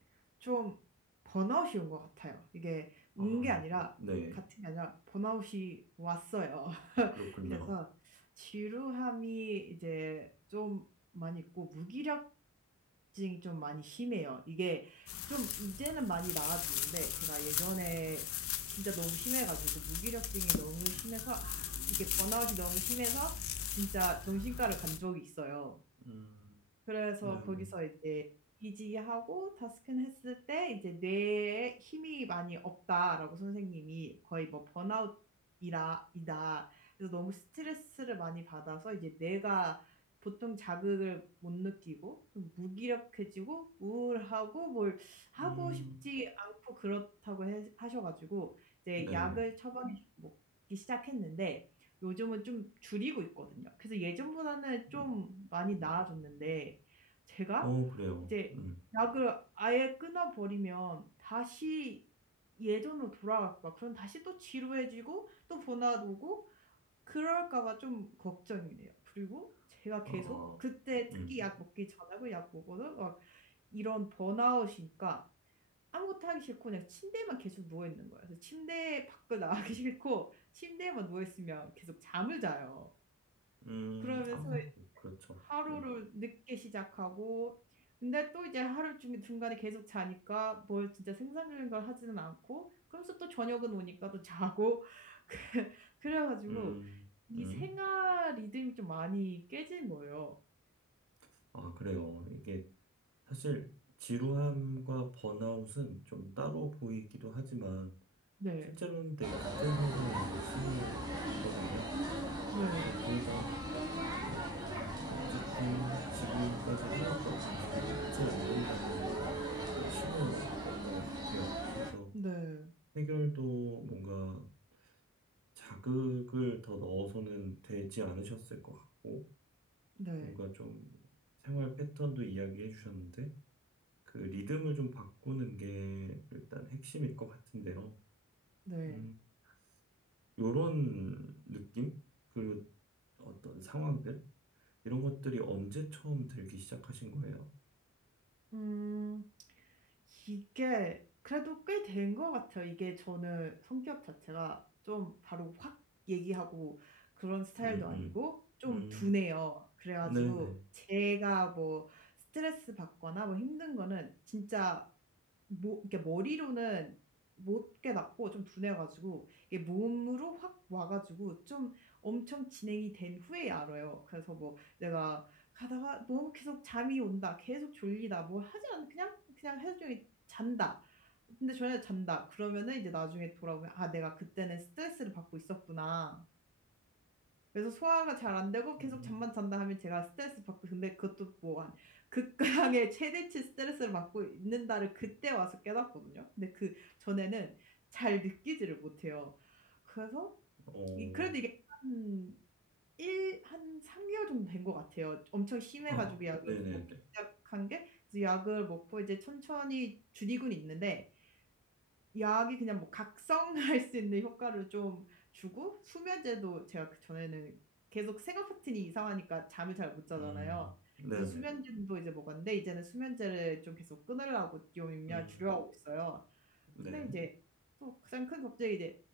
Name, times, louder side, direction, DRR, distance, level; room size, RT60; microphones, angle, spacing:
voice 1, 0.4-0.7 1.3-3.9 4.6-7.9 8.4-10.8 11.1-12.2 13.1-18.3 18.7-25.8 26.9-28.2 28.6-35.1 35.6-39.8 40.2-48.5 48.9-50.3 50.7-51.6 52.0-56.7 57.3-57.7 58.3-58.5 58.9-62.0 62.6-66.4 67.1-68.9 69.2-75.2 75.9-80.3 80.5-82.9 84.0-84.6 85.4-87.5 88.0-92.7 92.9-96.8 97.3-100.3 108.4-108.7 112.5-112.9 122.1-122.7 130.0-130.3 138.7-139.1 148.5-149.2 150.1-151.0 151.2-154.6 154.9-155.7 156.1-158.3 158.6-160.5 160.8-164.8 165.5-166.9 167.4-169.2 169.5-179.1 179.4-180.0 180.3-180.8 181.4-186.2 187.5-190.3 190.6-200.3 201.0-201.5 201.8-202.3 203.0-206.8 207.1-211.0 212.1-215.0 215.3-217.5 217.9-220.7 221.1-226.2 226.9-227.3 227.8-228.9, right 3 dB, 35° right, 5 dB, 0.8 m, -38 dB
voice 2, 3.2-3.6 4.0-4.4 7.2-7.7 26.0-26.6 27.2-27.7 45.4-46.0 49.0-49.4 54.9-55.0 57.6-58.7 70.1-70.6 71.1-71.3 83.6-84.6 85.0-85.4 85.7-85.9 96.5-97.0 97.3-97.7 101.5-102.6 103.3-103.7 104.0-107.9 108.7-111.1 111.4-111.9 113.0-113.5 114.3-119.0 119.8-122.1 122.9-124.5 125.6-129.2 130.2-131.0 131.4-133.3 134.1-137.9 138.9-139.1 140.4-141.9 142.3-142.6 143.2-144.2 144.8-147.5 157.6-158.1 158.7-159.1 160.0-160.6 188.8-189.1 200.7-201.3 205.9-206.1 206.5-207.0 220.2-220.7 221.0-221.4 225.1-225.4 226.7-227.2, right 2 dB, 85° right, 6 dB, 1.4 m, -40 dB
sound 1, 15.1-25.0, left 10 dB, 65° left, 0.6 m, -38 dB
sound 2, 109.2-121.9, right 1 dB, 20° right, 1.9 m, -39 dB
6.9 x 5.8 x 3.2 m, 0.30 s
head